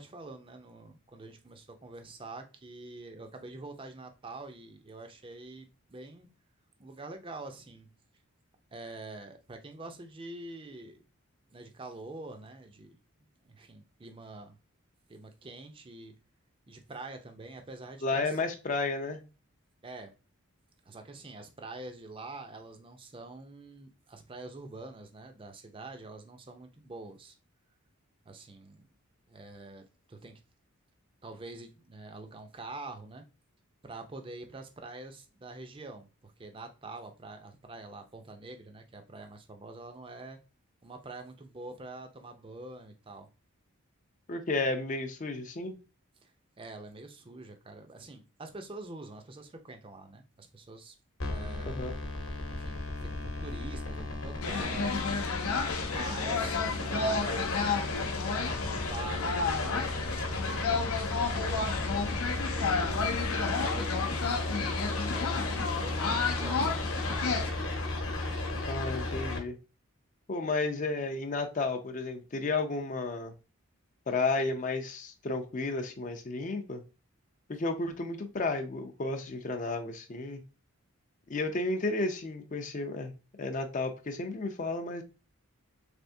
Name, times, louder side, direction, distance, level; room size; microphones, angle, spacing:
voice 1, 0.0-6.3 6.8-7.9 8.7-11.0 11.5-13.0 13.4-14.6 15.1-16.1 16.7-18.4 19.8-20.1 20.9-27.4 28.2-28.9 29.3-30.4 31.2-33.2 33.8-40.4 40.8-43.3 46.2-51.0 51.3-51.9 52.3-54.9 55.8-60.8 61.1-64.1 65.1-67.8, right 2 dB, 25° right, 0.5 m, -46 dB
voice 2, 18.0-19.2 44.3-45.7 51.7-51.9 68.7-69.6 70.3-73.3 74.1-76.8 77.5-80.4 81.3-83.1 83.4-85.0, left 3 dB, 35° left, 0.4 m, -32 dB
sound 1, 51.2-69.4, left 2 dB, 60° left, 1.0 m, -35 dB
sound 2, 54.4-67.5, left 4 dB, 80° left, 0.6 m, -32 dB
3.4 x 3.4 x 2.6 m
head